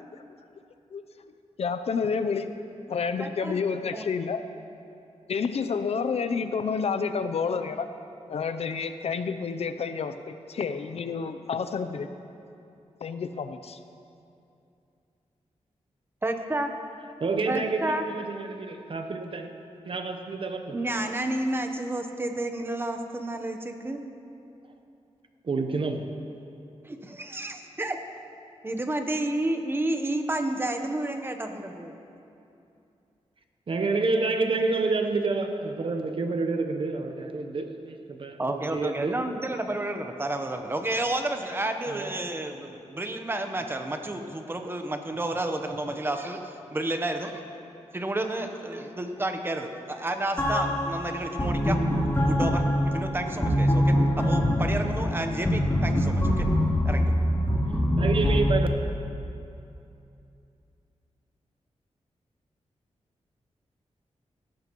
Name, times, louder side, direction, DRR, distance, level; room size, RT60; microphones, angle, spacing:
voice 1, 1.6-2.5 2.9-4.4 5.3-7.9 8.3-12.1 13.0-13.8, left 5 dB, 65° left, 10 dB, 0.6 m, -29 dB
voice 2, 3.2-3.6 3.9-4.1 16.2-16.7 17.5-18.0 20.7-24.0 26.8-28.0 28.6-31.9 38.4-46.4 46.7-47.4 47.9-51.8 52.1-56.4 56.8-57.1, right 1 dB, 20° right, 5 dB, 0.9 m, -31 dB
voice 3, 17.2-19.6 19.8-20.8 25.4-26.1 33.7-39.4 41.9-42.1 58.0-58.7, right 3 dB, 50° right, 6 dB, 0.9 m, -28 dB
sound 1, 50.4-58.5, equal, 25° left, 3.1 m, -24 dB
17.0 x 14.0 x 3.1 m, 2.7 s
wide cardioid pair, 120°, 12 cm